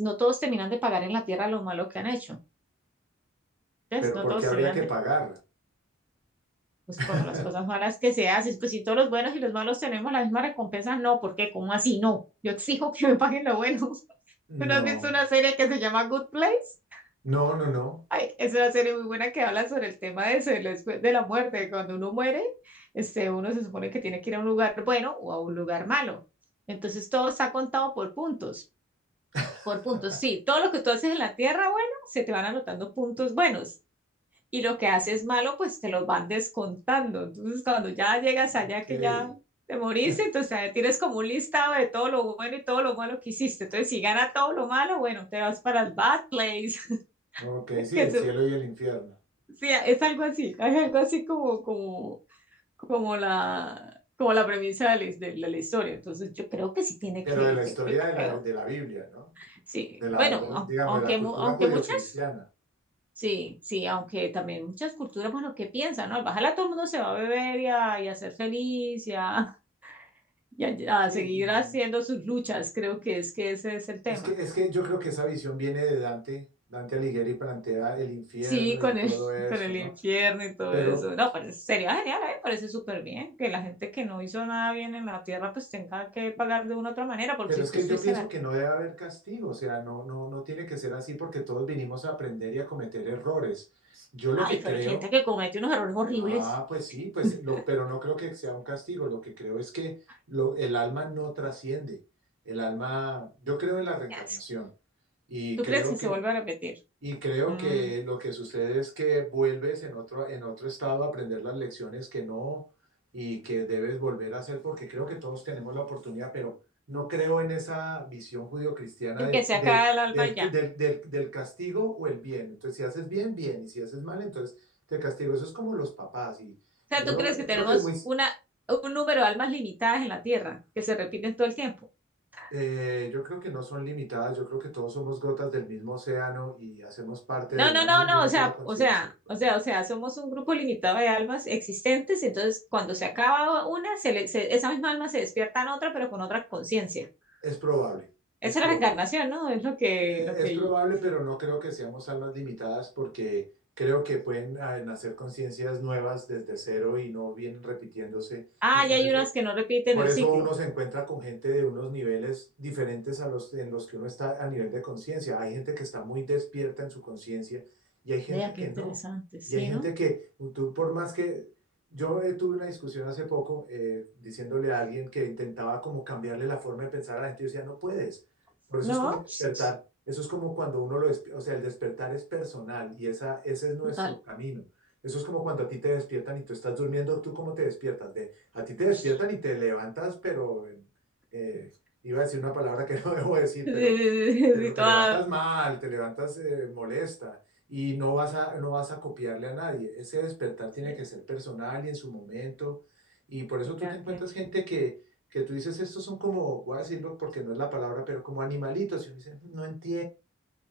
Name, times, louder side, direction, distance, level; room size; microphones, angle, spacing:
voice 1, 0.0-2.4 3.9-4.8 6.9-14.0 14.6-16.6 16.9-17.0 18.1-26.2 26.7-28.6 29.7-33.7 34.5-39.3 39.7-47.0 47.3-47.4 48.0-48.3 49.6-52.2 52.9-53.9 54.2-57.6 58.2-58.4 59.4-62.0 63.2-69.5 69.8-70.0 70.6-74.3 78.4-79.2 79.5-87.6 87.9-88.2 94.4-96.4 97.2-97.3 104.1-104.2 105.7-106.8 107.5-107.9 119.2-120.5 126.9-127.8 128.1-128.3 128.7-131.7 132.4-132.5 137.6-147.1 148.4-150.7 158.6-160.5 168.3-169.9 178.8-179.7 184.0-184.1 193.7-195.2 203.8-204.2, equal, 10° right, 0.4 m, -27 dB
voice 2, 4.0-5.4 7.0-7.5 14.5-15.1 17.2-18.0 29.3-30.0 38.9-39.3 40.0-40.2 47.4-49.1 57.3-59.3 60.0-62.4 71.1-71.3 71.6-71.8 74.1-76.4 76.7-79.9 80.7-81.1 87.5-93.6 93.9-95.0 96.1-100.0 100.3-102.0 102.4-104.7 105.3-106.2 107.0-112.6 113.1-116.5 116.9-119.8 120.1-124.5 124.9-126.5 127.0-128.0 132.5-138.9 147.4-148.1 148.4-148.9 150.0-153.5 153.8-158.4 158.7-159.2 159.9-167.6 168.0-169.0 169.5-171.5 171.9-178.2 178.7-179.8 180.1-184.6 185.0-188.3 188.5-190.8 191.3-191.7 192.0-193.9 194.5-197.3 197.7-202.8 203.3-205.0 205.3-210.0, right 2 dB, 80° right, 1.2 m, -31 dB
2.8 x 2.3 x 2.8 m
head